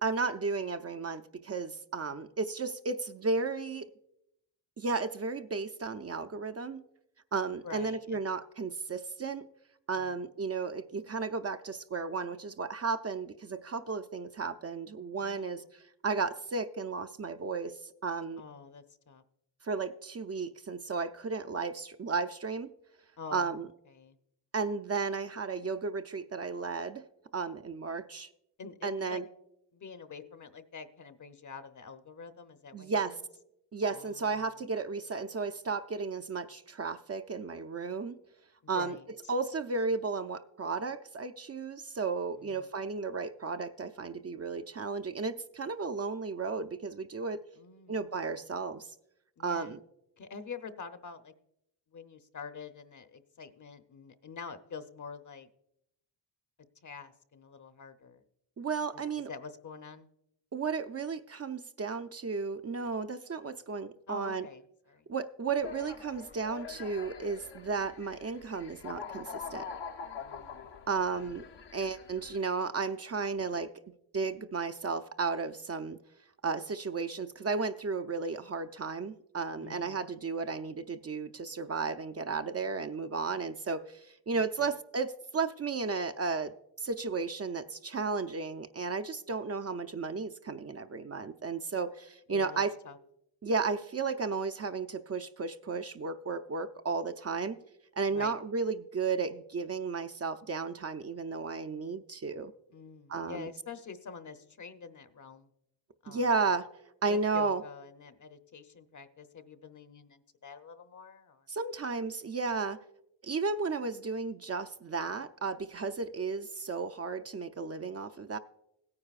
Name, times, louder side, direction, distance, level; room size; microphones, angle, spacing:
voice 1, 0.0-3.9 4.8-6.8 7.3-9.5 9.9-15.6 16.0-17.8 18.0-18.4 19.6-22.7 23.3-23.7 24.5-27.0 27.3-28.3 28.8-29.2 32.7-33.1 33.7-38.2 38.7-39.0 39.3-47.4 47.9-48.9 49.4-49.8 58.6-59.3 60.5-64.5 65.1-69.6 70.9-71.4 71.7-73.7 74.1-76.0 76.4-86.5 86.8-92.7 93.4-97.6 98.0-102.5 103.1-103.5 106.1-106.7 107.0-107.6 111.5-112.8 113.2-118.4, right 4 dB, 35° right, 0.5 m, -34 dB
voice 2, 7.6-8.2 9.9-10.2 15.2-15.7 18.4-19.2 23.2-23.6 23.9-24.2 28.6-29.2 29.7-33.3 33.9-34.5 38.6-39.3 42.4-42.7 47.6-48.0 49.4-49.8 50.2-51.3 51.9-55.5 56.8-58.2 58.9-60.1 64.1-65.1 70.2-70.7 71.2-71.4 79.6-80.1 84.3-84.7 92.3-93.0 98.1-98.4 102.7-105.5 106.0-106.3 107.1-111.5, left 5 dB, 45° left, 0.8 m, -46 dB
sound 1, 65.6-72.4, left 6 dB, 70° left, 0.9 m, -44 dB
16.5 x 9.6 x 2.4 m
cardioid pair, 60°, 43 cm